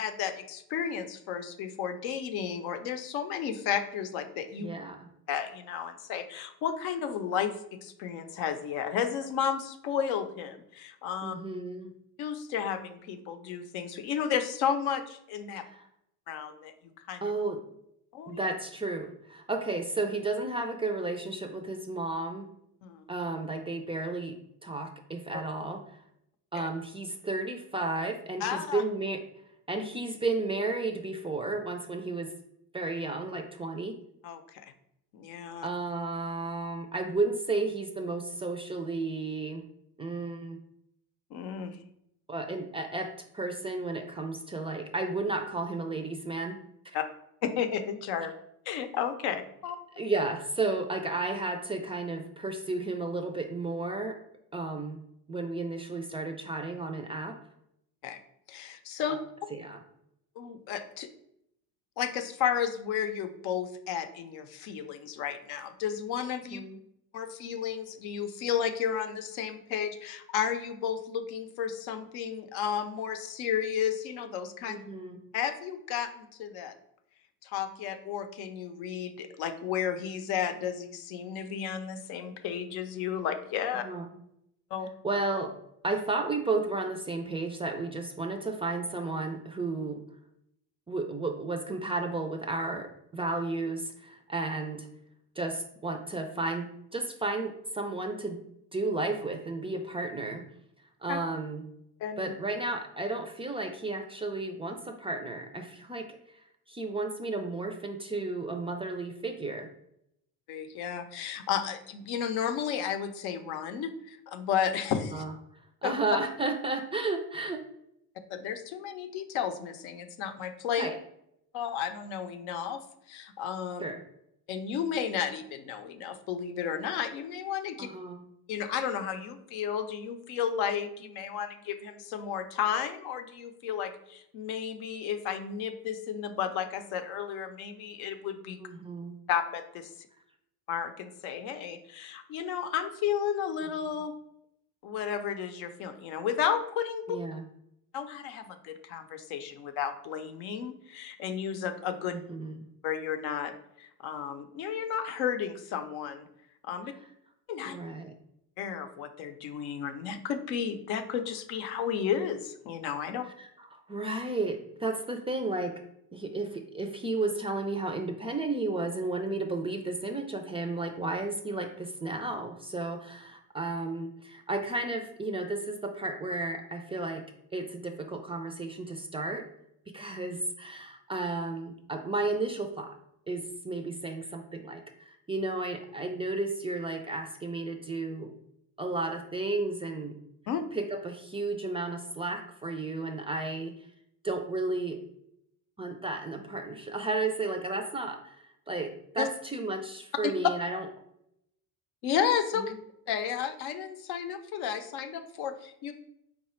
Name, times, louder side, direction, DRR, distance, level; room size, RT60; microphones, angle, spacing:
voice 1, 0.0-4.7 5.3-11.4 12.2-15.6 16.3-16.7 17.1-17.2 18.1-18.4 22.8-23.1 26.5-26.7 28.4-28.8 34.2-34.7 35.1-35.7 41.3-41.8 46.9-47.0 47.4-48.3 48.7-49.8 58.0-58.2 58.5-59.2 60.4-61.1 62.0-66.6 67.1-74.8 75.3-76.7 77.4-83.8 84.7-84.9 101.1-101.2 102.0-102.3 110.5-115.2 115.8-116.0 118.3-120.9 121.5-122.8 123.1-123.9 124.5-127.9 128.5-138.6 139.3-139.9 140.7-144.1 144.8-147.2 147.9-152.2 152.8-156.3 156.7-156.9 157.5-157.8 158.6-163.2 190.5-190.6 199.2-199.3 200.2-200.3 202.0-202.7 203.1-205.9, left 8 dB, 70° left, 8 dB, 0.6 m, -33 dB
voice 2, 4.6-5.1 11.2-11.9 15.6-15.8 17.2-17.6 18.3-22.5 23.1-24.3 24.6-25.8 26.5-29.2 29.7-32.3 32.7-33.9 35.6-39.7 40.0-40.6 42.3-43.1 43.3-46.6 50.0-54.2 54.5-55.0 55.3-57.4 59.1-59.2 59.5-59.8 66.5-66.8 74.7-75.2 83.8-84.2 85.0-85.5 85.8-90.0 90.9-94.9 95.4-98.4 98.7-100.5 101.0-101.6 102.2-106.1 106.7-109.7 115.1-115.3 115.8-117.6 120.8-121.0 123.8-124.0 127.8-128.2 138.6-139.2 147.1-147.4 152.1-152.6 157.7-158.1 163.4-165.7 166.1-177.2 177.5-179.5 179.9-182.9 183.3-188.3 188.8-190.2 190.7-193.7 194.2-195.0 195.8-198.4 198.7-200.9 202.5-202.7, right 2 dB, 15° right, 5 dB, 0.4 m, -33 dB
4.0 x 2.3 x 4.3 m, 0.76 s
supercardioid pair, 80°, 40 cm